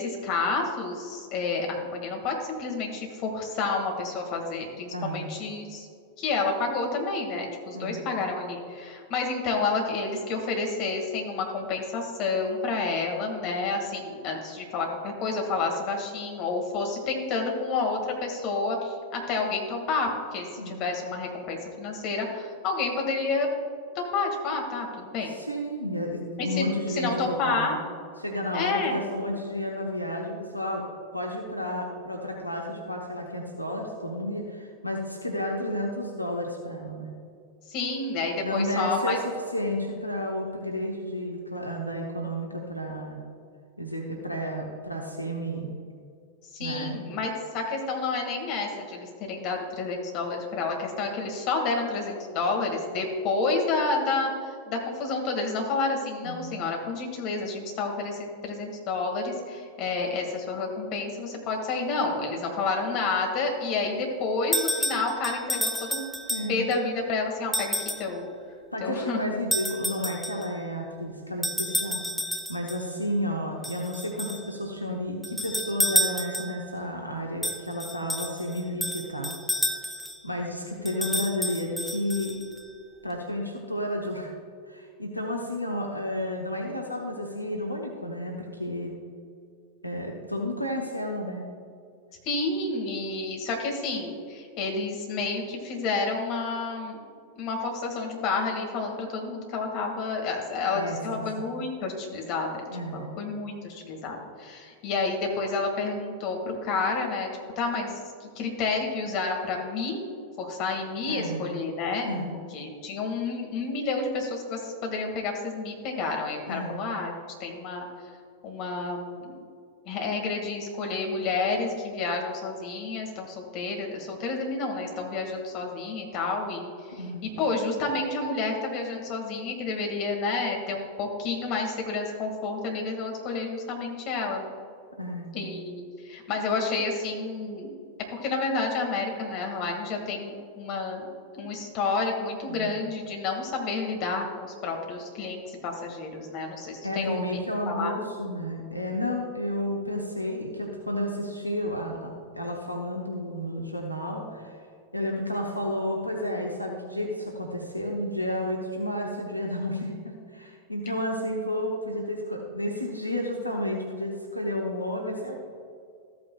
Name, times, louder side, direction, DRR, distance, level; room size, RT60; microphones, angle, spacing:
voice 1, 0.0-5.9 6.2-23.5 24.0-25.3 26.4-27.8 28.5-29.0 37.7-39.2 46.5-66.0 66.5-68.3 68.8-69.2 92.2-97.0 97.4-107.3 107.6-107.9 108.2-110.0 110.4-112.1 112.5-117.9 118.4-119.3 119.9-134.5 135.3-137.7 138.1-141.1 141.3-147.4 147.7-148.0, left 3 dB, 40° left, 1 dB, 2.0 m, -30 dB
voice 2, 4.9-5.3 7.7-8.0 20.6-20.8 25.3-27.7 28.2-30.8 31.1-37.1 38.4-43.2 43.8-45.7 46.6-47.0 56.2-56.5 66.3-66.6 68.7-72.0 72.5-79.3 80.2-82.4 83.0-84.3 84.7-89.0 89.8-91.5 100.7-101.2 102.7-103.1 111.1-111.5 112.0-112.4 116.5-116.8 127.0-127.3 135.0-135.4 142.5-142.7 146.8-154.6 154.9-165.3, left 1 dB, 90° left, 0 dB, 0.9 m, -31 dB
sound 1, 64.5-66.8 67.5-68.1 69.5-70.5 71.4-72.8 73.6-74.5 75.2-76.7 77.4-80.2 80.9-82.6, equal, ahead, 0.6 m, -30 dB
14.0 x 8.5 x 2.3 m, 2.2 s
figure-of-eight pair, 90°, 0 cm